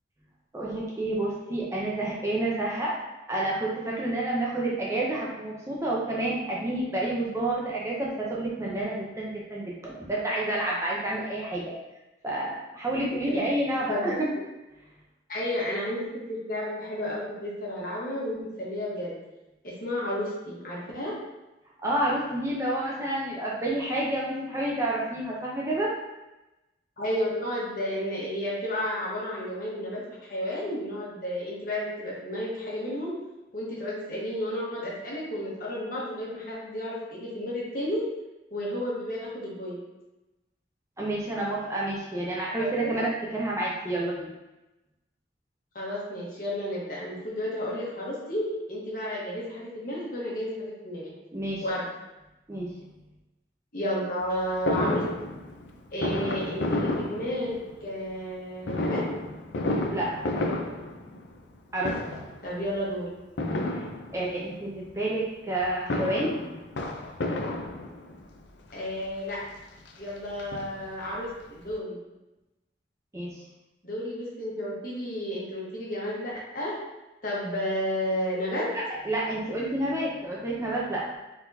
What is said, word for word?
اقول لك ايه، بصي انا زهقانه زهق. انا كنت فاكره ان انا لما اخد الاجازه هبقى مبسوطه، وكمان اديني بقالي اسبوع واخده اجازه، بس عايزه اقول لك ملانه جدا جدا جدا بجد، عايزه العب، عايزه اعمل اي حاجه. فحاولي تقولي لي اي لعبه. ايوه، انا عندي فكره لعبه حلوه قوي كنت لسه بلعبها ومسليه بجد. اسمها عروستي، عارفاها؟ اه عروستي دي اللي هو مثلا يبقى في بالي حاجه وانتي تحاولي تعرفيها، صح كده؟ ايوه، بنقعد ن- هي بتبقى عباره عن جماد ونبات وحيوان. بنقعد انت بقى بتبقى في دماغك حاجه منهم، وانت تقعدي تساليني وانا اقعد اسالك ونتقرب لبعض لغايه ما حد يعرف ايه اللي في دماغ التاني، وهو بيبقى ياخد البوينت. ماشي انا موافقه، ماشي يعني انا هحاول كده كمان افتكرها معاكي، يلا بينا. خلاص ماشي، يلا نبدا. المفروض دلوقتي هقول لك عروستي، انت بقى جهزي حاجه في دماغك وانا هجهز حاجه في دماغي ماشي. وابدا. ماشي. يلا. عروستي، إيه انت في دماغك آه، نبات؟ لا. عروستي. طب يلا دوري. آه انت في بالك آه حيوان؟ آه لا. يلا. عروستي دوري. ماشي. دوري. بس انت قلتي لي انت قلتي لي جماد لا. طب آه، نبات. لا انت قلتي نبات، قلت لك نبات لا.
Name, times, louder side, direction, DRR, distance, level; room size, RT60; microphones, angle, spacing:
voice 1, 0.5-2.9 3.3-11.6 12.2-14.3 21.8-25.9 41.0-44.3 51.3-51.6 52.5-52.7 59.9-60.1 61.7-62.0 63.7-63.8 64.1-66.4 73.1-73.4 79.0-81.0, right 1 dB, 15° right, -5 dB, 0.6 m, -29 dB
voice 2, 15.3-19.2 19.6-21.1 27.0-33.2 33.5-38.0 38.5-39.8 42.6-43.0 45.7-51.1 51.6-51.9 53.7-55.0 55.9-59.0 62.4-63.1 68.7-69.4 70.0-72.0 73.8-76.8 77.2-78.7, left 1 dB, 50° left, -6 dB, 1.3 m, -32 dB
Fireworks, 54.7-57.9 58.6-61.6 61.8-62.4 63.4-64.5 65.6-68.3 69.0-69.1 69.4-69.5 69.9-71.1 71.4-71.5 71.7-71.8, left 1 dB, 80° left, 0.5 m, -31 dB
4.3 x 3.9 x 2.7 m, 1.0 s
head